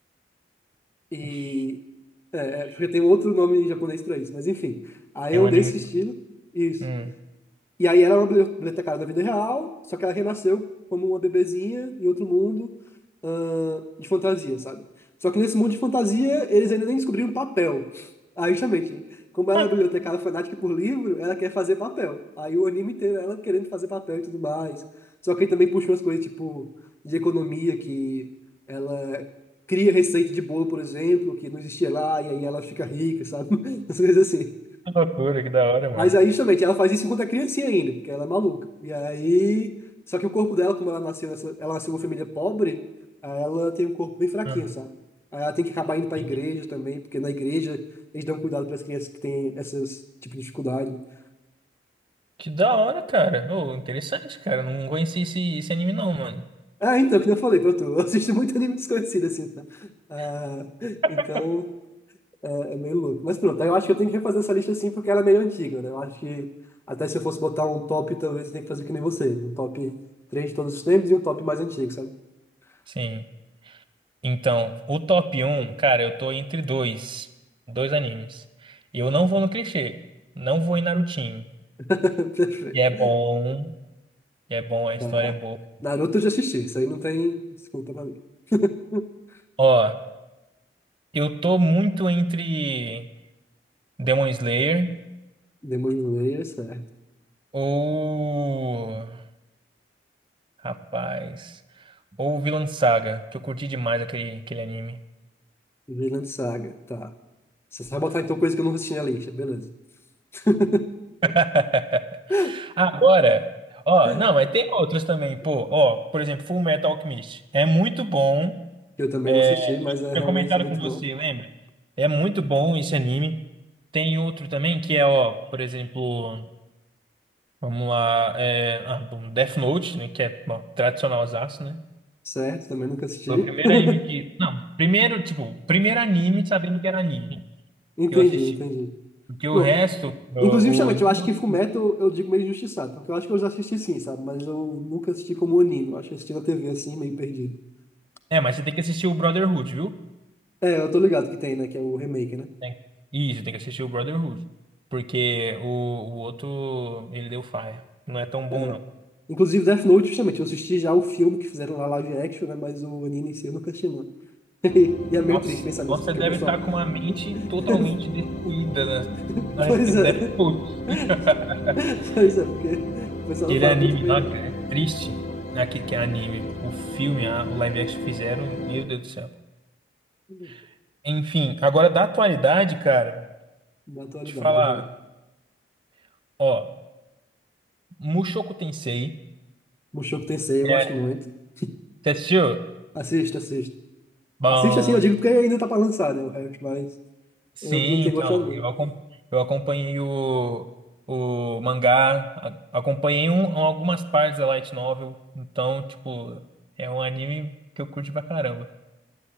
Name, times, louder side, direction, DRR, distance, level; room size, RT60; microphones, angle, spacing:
voice 1, 1.1-1.8 2.3-4.8 5.1-6.1 6.5-6.8 7.8-10.7 10.9-12.7 13.2-14.8 15.2-18.1 18.4-19.0 19.3-24.8 25.2-26.6 27.0-28.3 28.7-29.2 29.7-34.5 36.0-39.7 40.1-42.8 43.2-44.9 45.3-47.8 48.1-51.0 56.8-61.7 62.4-66.5 66.9-69.9 70.3-72.1 81.9-83.1 85.0-85.3 85.8-87.4 87.7-88.2 88.5-89.0 95.6-96.8 105.9-107.1 107.7-109.7 110.3-110.9 112.3-112.5 114.0-114.2 119.0-121.0 132.3-134.0 138.0-138.9 139.5-139.7 140.4-147.6 150.6-152.5 158.5-158.7 159.3-164.0 164.6-166.5 167.1-167.9 168.5-168.6 169.0-170.2 170.9-171.1 171.8-174.3 180.3-180.5 183.9-184.8 189.9-191.2 191.6-191.7 192.9-193.7 194.5-196.9 197.6-198.6, left 1 dB, 15° left, 8 dB, 0.7 m, -24 dB
voice 2, 5.3-5.7 6.8-7.1 19.5-19.7 34.9-36.1 44.5-44.6 52.4-56.4 60.2-60.3 61.0-61.4 73.0-73.2 74.2-77.3 77.7-80.0 80.4-81.4 82.7-83.7 84.5-85.6 89.6-89.9 91.1-93.1 94.0-94.9 97.5-99.2 100.6-101.6 102.2-105.0 111.2-112.0 112.4-113.4 113.7-118.5 119.3-119.8 120.1-121.5 122.0-123.3 123.9-126.5 127.6-131.8 133.3-137.4 138.1-138.2 139.4-141.3 148.3-149.9 152.6-152.7 153.1-154.4 154.9-157.8 158.1-158.8 165.3-165.4 165.9-169.1 169.4-170.5 171.1-171.8 173.5-175.2 175.5-179.3 180.5-180.6 181.0-183.2 184.3-184.8 186.4-186.7 188.0-189.1 190.6-190.9 192.1-192.6 194.4-195.0 197.6-198.9 199.3-200.6 201.1-206.4 206.8-207.5 207.8-208.7, right 2 dB, 30° right, 12 dB, 0.6 m, -23 dB
sound 1, 164.7-178.8, left 1 dB, 40° left, 1.1 m, -32 dB
11.5 x 9.5 x 8.6 m, 1.0 s
head